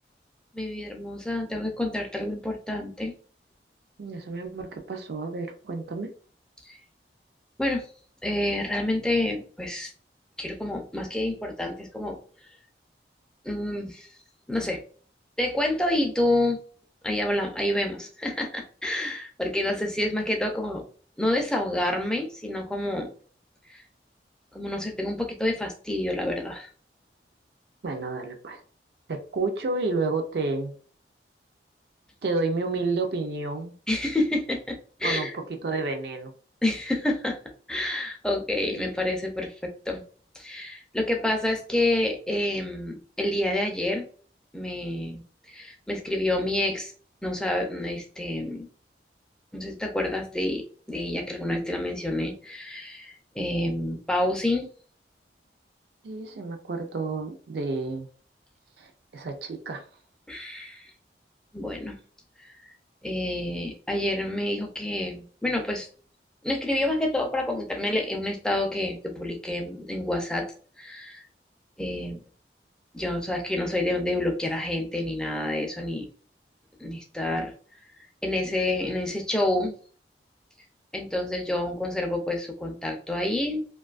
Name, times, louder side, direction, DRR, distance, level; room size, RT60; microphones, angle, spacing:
voice 1, 0.5-3.1 6.6-6.8 7.6-7.8 8.2-9.9 10.4-12.2 13.4-14.1 14.5-14.8 15.4-16.6 17.0-20.8 21.2-23.1 23.7-23.8 24.5-26.7 33.9-35.3 36.6-37.4 37.7-40.0 40.3-44.0 44.5-45.2 45.5-46.9 47.2-48.7 49.5-54.7 60.3-60.9 61.5-62.0 63.0-65.9 66.4-70.5 70.8-71.2 71.8-72.2 72.9-76.1 76.8-77.5 78.2-79.8 80.9-83.6, left 1 dB, 5° left, 1 dB, 0.4 m, -28 dB
voice 2, 4.0-6.1 27.8-28.6 29.1-30.7 32.2-33.7 35.0-36.3 56.0-58.1 58.8-59.8, right 3 dB, 65° right, 4 dB, 0.4 m, -30 dB
2.5 x 2.3 x 2.3 m, 0.43 s
head